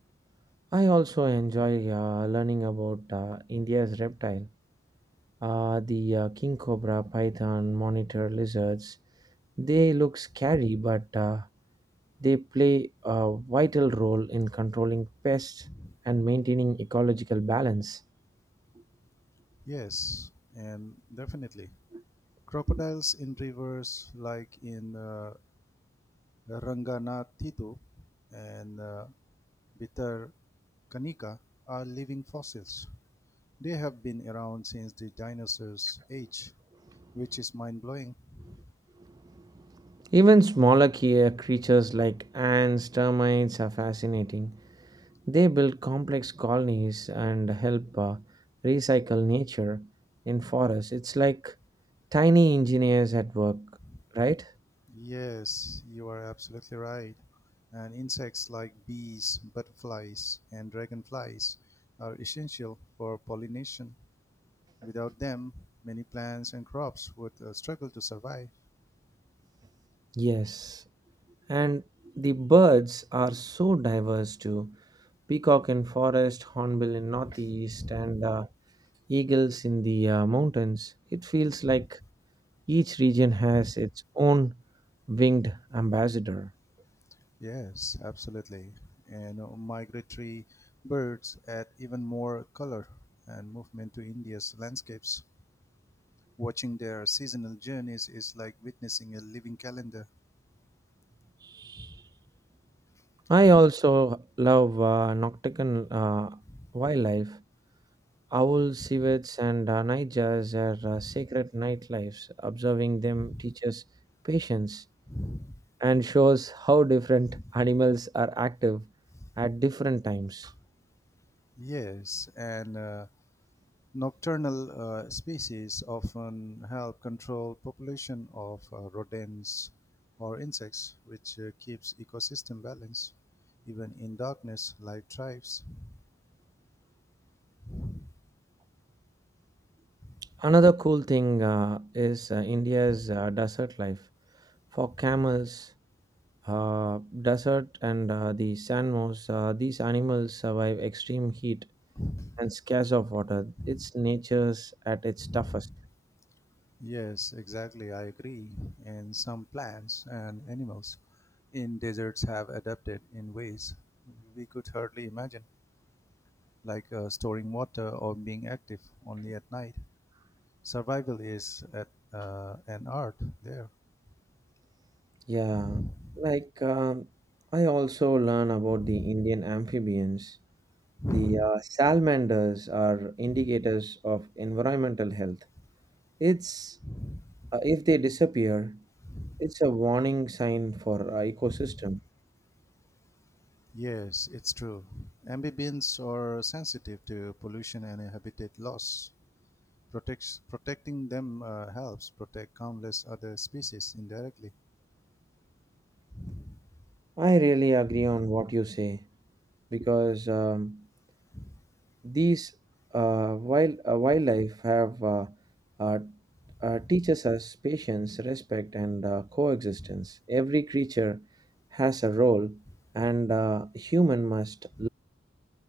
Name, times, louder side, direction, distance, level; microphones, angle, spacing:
voice 1, 0.7-4.5 5.4-9.0 9.6-11.5 12.2-15.7 16.0-18.0 21.9-22.0 40.1-44.6 44.8-48.2 48.6-49.9 50.3-51.5 52.1-53.7 54.1-54.5 70.2-70.8 71.5-71.8 72.2-74.8 75.3-78.5 79.1-82.0 82.7-83.9 84.2-84.5 85.1-86.5 101.4-102.0 103.3-106.4 106.7-107.4 108.3-113.8 114.2-114.8 115.8-118.8 119.4-120.5 140.4-144.1 144.7-145.7 146.4-151.6 152.4-155.7 175.3-175.8 176.2-177.1 177.5-180.4 181.1-185.4 186.2-186.8 187.5-188.8 189.4-192.0 207.2-209.0 209.7-210.8 212.0-212.5 212.9-215.3 215.8-216.1 216.6-221.2 221.7-222.6 222.9-224.9, right 2 dB, 20° right, 0.3 m, -26 dB
voice 2, 19.6-21.8 22.5-25.4 26.5-27.8 28.3-29.1 29.7-30.3 30.9-31.4 31.7-32.9 33.6-36.5 37.1-38.6 54.9-57.1 57.7-61.6 62.0-63.9 64.8-68.5 77.2-77.4 77.7-78.3 81.6-81.8 83.5-83.7 87.4-88.8 89.1-93.0 93.3-95.2 96.4-100.1 101.7-101.9 106.5-106.7 108.8-108.9 111.0-111.3 113.2-113.4 115.1-115.6 117.3-117.4 119.2-119.3 121.6-123.1 123.9-129.7 130.2-133.1 133.7-136.0 137.6-138.1 140.1-140.2 142.9-143.0 151.9-152.4 153.6-153.9 155.2-155.7 156.8-161.0 161.5-163.8 164.0-165.4 166.6-169.8 170.6-173.7 175.5-176.2 178.7-179.1 181.0-181.5 183.3-183.5 186.8-187.5 189.0-189.4 191.4-191.9 193.7-199.1 199.9-204.5 206.1-206.6 207.9-208.1 211.3-211.6 216.5-216.6 219.8-220.0 224.8-224.9, left 1 dB, 15° left, 1.4 m, -37 dB
head